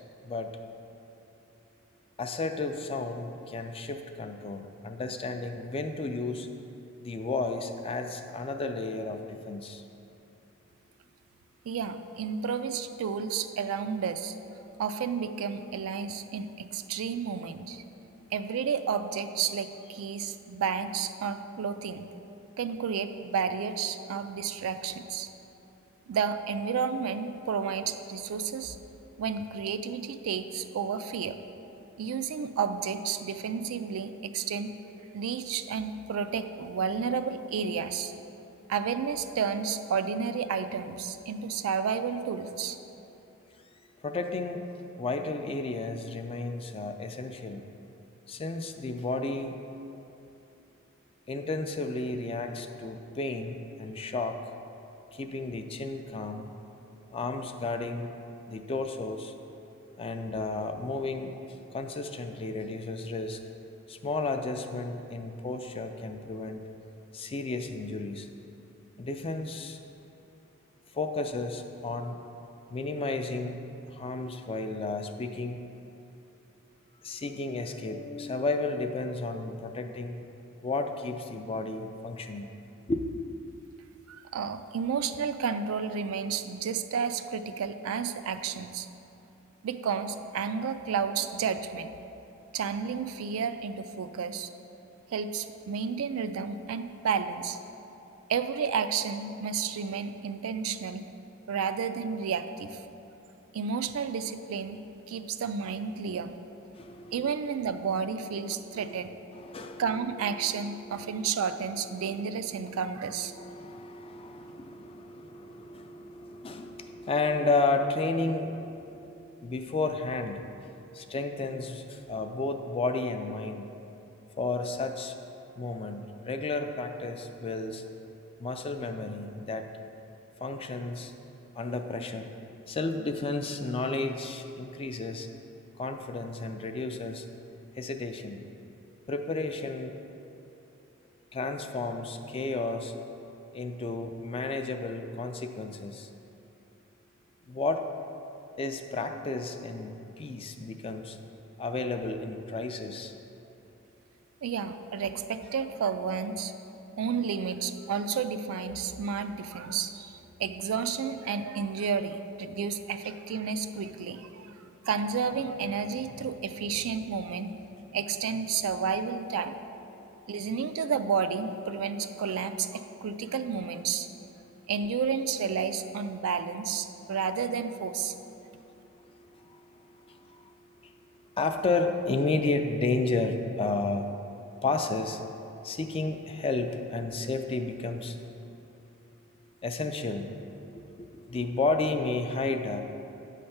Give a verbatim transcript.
but assertive sound can shift control. Understanding when to use the voice adds another layer of defense. Yeah, improvised tools around us often become allies in extreme moments. Everyday objects like keys, bags, or clothing can create barriers or distractions. The environment provides resources when creativity takes over fear. Using objects defensively extend reach and protect vulnerable areas. Awareness turns ordinary items into survival tools. Protecting vital areas remains uh, essential since the body intensively reacts to pain and shock, keeping the chin calm, arms guarding the torsos, and uh, moving consistently reduces risk. Small adjustment in posture can prevent serious injuries. Defense focuses on minimizing harms while uh, speaking seeking escape. Survival depends on protecting what keeps the body functioning. Uh, emotional control remains just as critical as actions because anger clouds judgment. Channeling fear into focus helps maintain rhythm and balance. Every action must remain intentional rather than reactive. Emotional discipline keeps the mind clear. Even when the body feels threatened, calm action often shortens dangerous encounters. And uh, training beforehand strengthens uh, both body and mind for such moment. Regular practice builds muscle memory that functions under pressure. Self-defense knowledge increases confidence and reduces hesitation. Preparation transforms chaos into manageable consequences. What is practiced in peace becomes available in crisis. Yeah, respected for one's own limits also defines smart defense. Exhaustion and injury reduce effectiveness quickly. Conserving energy through efficient movement extends survival time. Listening to the body prevents collapse at critical moments. Endurance relies on balance rather than force. After immediate danger uh, passes, seeking help and safety becomes essential. The body may hide uh,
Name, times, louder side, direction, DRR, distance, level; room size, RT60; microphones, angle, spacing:
voice 1, 0.2-0.6 2.2-6.5 7.0-9.8 44.0-44.6 45.0-47.6 48.3-49.6 51.3-54.4 55.1-56.5 57.1-58.1 58.5-59.3 60.0-61.4 61.7-63.4 63.9-66.6 67.1-68.3 69.0-69.8 70.9-72.2 72.7-73.6 73.9-75.6 77.0-80.2 80.6-82.5 82.9-83.0 106.7-107.4 108.5-109.0 109.3-109.8 110.6-111.3 112.0-112.2 112.6-112.8 113.3-120.4 120.9-123.6 124.4-125.1 125.6-127.8 128.4-129.7 130.4-131.1 131.5-132.3 132.7-135.3 135.8-137.3 137.8-138.4 139.1-140.0 141.3-142.9 143.5-146.1 147.5-147.9 148.6-151.2 151.6-153.1 179.0-180.5 180.8-184.1 184.6-185.2 185.6-188.2 189.6-190.3 190.7-192.8, left 3 dB, 25° left, 7 dB, 0.3 m, -32 dB
voice 2, 11.7-14.4 14.8-17.8 18.3-22.1 22.6-25.3 26.1-28.8 29.2-31.4 32.0-38.1 38.7-42.8 84.1-88.9 89.6-91.9 92.5-94.5 95.1-97.6 98.3-101.0 101.5-102.8 103.5-104.8 105.1-106.3 107.1-109.1 109.8-113.3 154.4-156.5 157.0-164.5 164.8-167.5 167.9-169.6 170.3-174.1 174.7-178.1, right 6 dB, 75° right, 10 dB, 0.3 m, -31 dB
8.5 x 3.3 x 5.6 m, 2.8 s
head